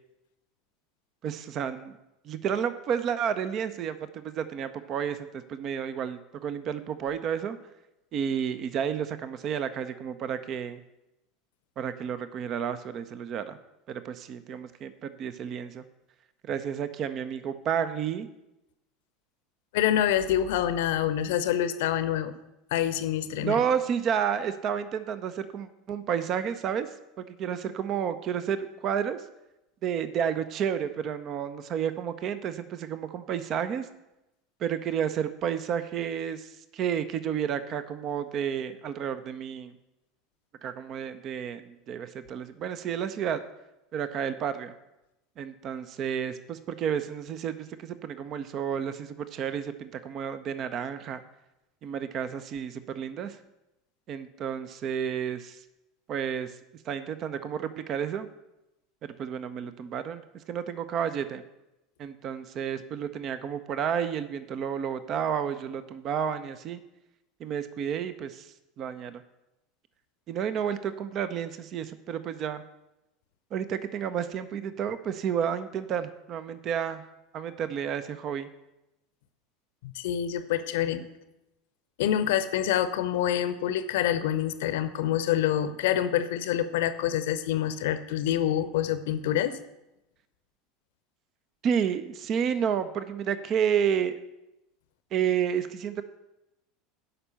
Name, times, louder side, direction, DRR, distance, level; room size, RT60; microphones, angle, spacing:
voice 1, 1.2-2.0 2.2-4.0 4.2-7.6 8.1-10.8 11.8-13.6 13.9-15.8 16.4-18.3 23.4-26.9 27.2-29.2 29.8-33.9 34.6-39.7 40.6-43.4 43.9-44.7 45.4-51.2 51.8-53.4 54.1-55.6 56.1-56.6 56.9-58.3 59.0-60.2 60.5-61.4 62.0-66.8 67.4-69.2 70.3-72.6 73.5-77.0 77.3-78.5 91.6-94.2 95.1-96.0, right 8 dB, 40° right, 13 dB, 0.6 m, -31 dB
voice 2, 19.7-22.3 22.7-23.6 79.8-81.0 82.0-89.6, left 11 dB, 60° left, 12 dB, 0.7 m, -26 dB
11.0 x 5.3 x 6.9 m, 0.92 s
figure-of-eight pair, 75°, 0 cm